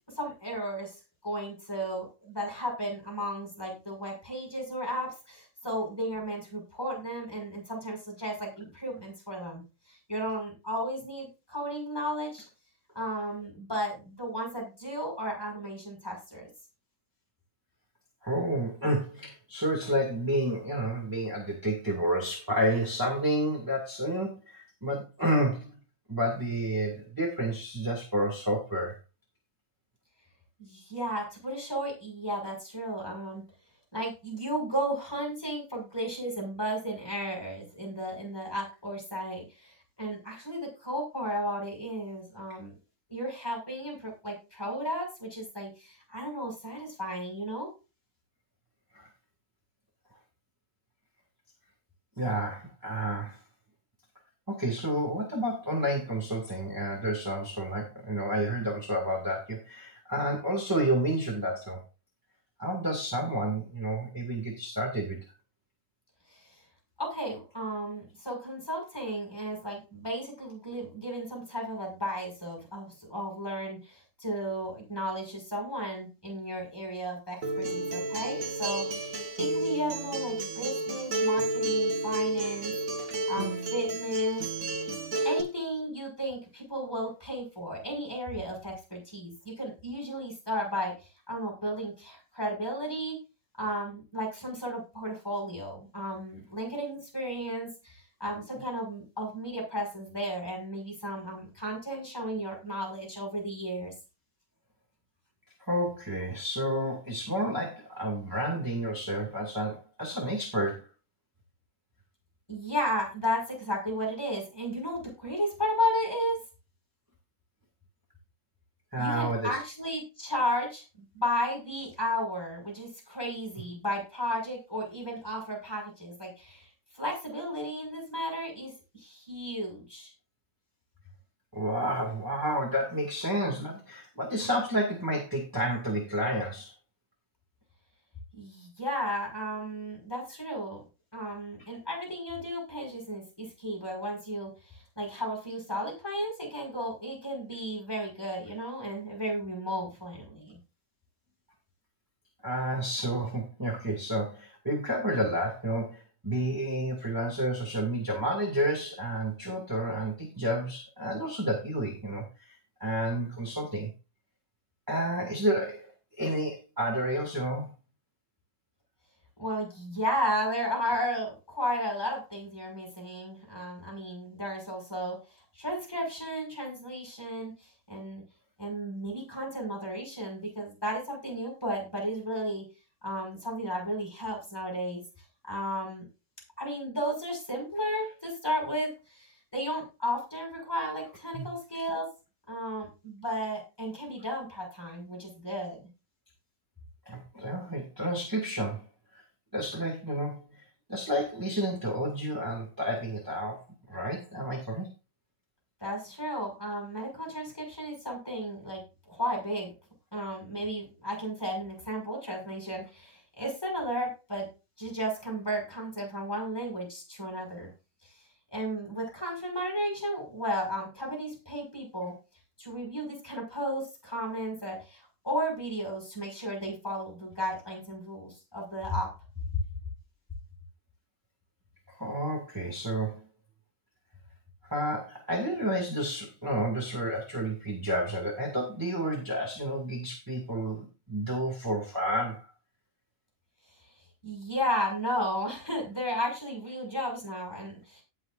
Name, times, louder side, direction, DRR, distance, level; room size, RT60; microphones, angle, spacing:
voice 1, 0.1-0.9 1.2-9.6 9.9-12.4 12.9-16.5 30.6-33.4 33.9-42.8 43.1-47.7 66.3-66.5 67.0-84.9 85.2-90.9 91.3-93.2 93.6-103.9 112.5-116.4 119.0-120.8 121.1-126.7 126.9-130.1 138.3-140.8 141.1-150.6 169.4-175.2 175.5-178.2 178.6-182.6 183.0-185.0 185.4-186.1 186.6-192.1 192.5-195.8 205.8-208.8 209.1-209.7 210.1-214.5 214.8-217.7 218.5-222.1 222.6-229.1 244.2-248.0, equal, 15° left, -1 dB, 6.7 m, -34 dB
voice 2, 18.2-25.8 26.1-28.9 48.9-49.1 52.2-53.4 54.5-61.8 62.6-65.2 105.7-110.9 118.9-119.6 131.5-136.7 152.4-163.9 164.9-165.9 166.2-167.7 191.3-191.5 197.1-198.8 199.1-199.2 199.5-200.4 200.9-203.6 203.9-204.9 232.0-233.2 234.6-242.4, right 1 dB, 15° right, 0 dB, 2.3 m, -30 dB
Acoustic guitar, 77.4-85.4, right 2 dB, 65° right, 1.9 m, -31 dB
18.0 x 6.6 x 2.6 m, 0.29 s
omnidirectional pair, 1.5 m